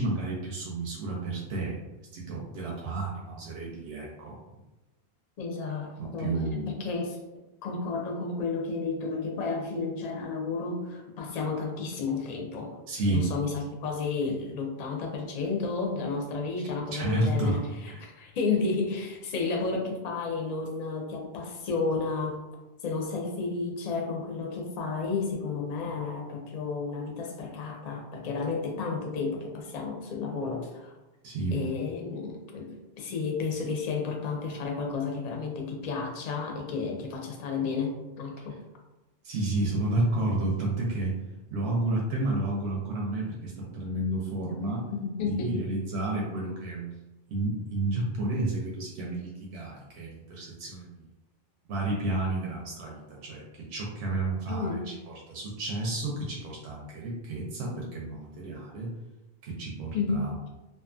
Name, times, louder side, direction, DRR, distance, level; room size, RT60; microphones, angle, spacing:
voice 1, 0.0-1.9 2.1-4.4 6.0-6.7 12.9-13.3 16.9-17.6 17.9-18.0 31.2-31.6 39.2-41.2 41.5-44.8 45.2-46.9 47.3-50.9 51.7-54.9 55.3-58.9 59.4-60.3, right 2 dB, 85° right, -3 dB, 0.8 m, -31 dB
voice 2, 5.4-6.3 6.7-7.2 7.6-12.8 13.1-22.4 22.8-30.9 31.5-38.6 44.9-45.5 54.5-54.9 59.9-60.3, left 4 dB, 50° left, 1 dB, 0.5 m, -32 dB
2.5 x 2.3 x 2.4 m, 1.0 s
omnidirectional pair, 1.1 m